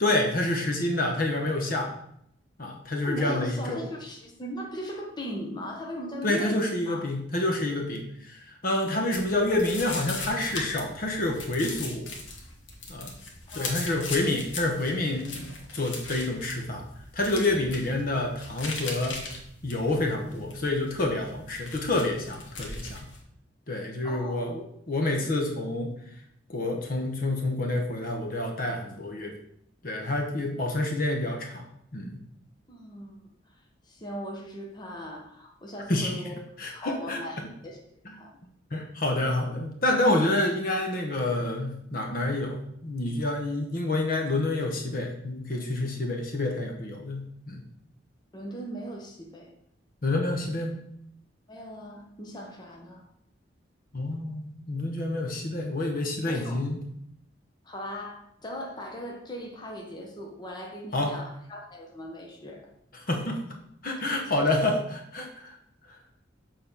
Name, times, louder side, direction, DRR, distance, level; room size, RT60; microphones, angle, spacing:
voice 1, 0.0-1.9 2.6-3.8 6.2-12.1 12.9-13.1 13.5-16.9 17.1-19.2 19.6-23.1 23.7-25.9 26.5-29.3 29.8-31.6 31.9-32.2 35.9-36.1 36.6-37.2 38.0-38.1 38.7-47.6 50.0-50.8 53.9-56.8 60.9-61.1 63.1-63.4 63.8-65.6, left 2 dB, 50° left, 2 dB, 1.0 m, -28 dB
voice 2, 3.0-6.6 6.9-7.0 13.5-13.7 24.0-24.6 32.7-33.2 33.8-36.3 36.7-37.8 38.1-38.3 48.3-49.5 51.5-53.0 56.3-56.7 57.6-62.6, equal, 25° left, 0 dB, 1.0 m, -38 dB
sound 1, 9.1-23.2, left 3 dB, 80° left, 1.4 m, -40 dB
6.8 x 3.8 x 5.5 m, 0.71 s
head